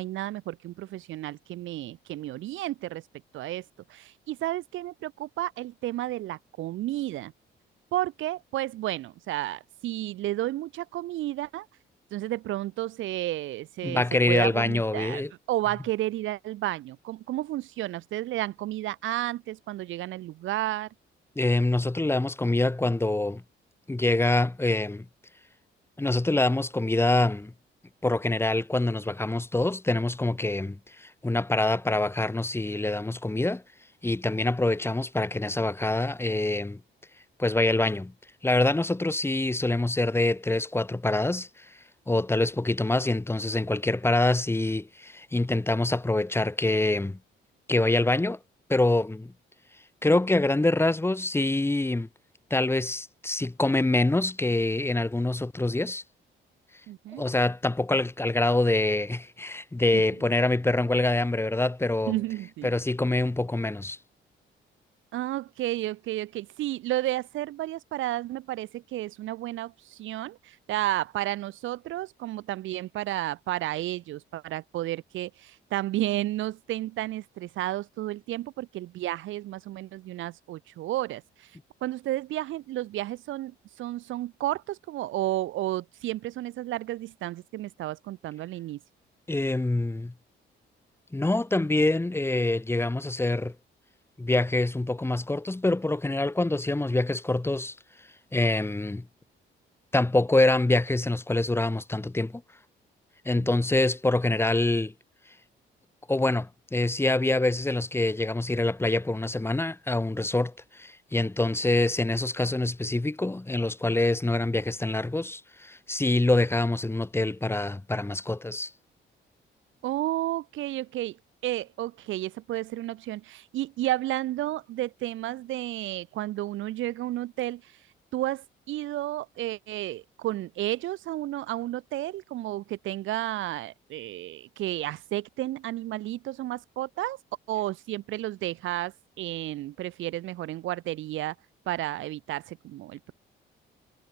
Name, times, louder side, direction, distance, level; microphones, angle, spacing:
voice 1, 0.0-3.0 3.3-3.6 3.9-7.3 7.9-11.7 12.1-15.2 15.5-20.9 56.9-57.2 59.9-60.0 62.1-62.7 65.1-81.5 81.8-88.8 103.3-103.5 119.8-121.2 121.4-127.7 128.1-137.2 137.5-141.3 141.7-143.1, right 15 dB, 80° right, 0.7 m, -32 dB
voice 2, 13.8-15.3 21.4-23.4 23.9-25.0 26.0-27.5 28.0-33.6 34.0-36.8 37.4-38.1 38.4-41.6 42.1-47.2 47.7-48.4 48.7-49.3 50.0-52.1 52.5-56.0 57.1-62.1 62.6-64.0 89.3-90.1 91.1-93.5 94.2-97.7 98.3-99.1 99.9-102.4 103.2-104.9 106.1-118.7, left 2 dB, 10° left, 1.3 m, -25 dB
cardioid pair, 90°, 20 cm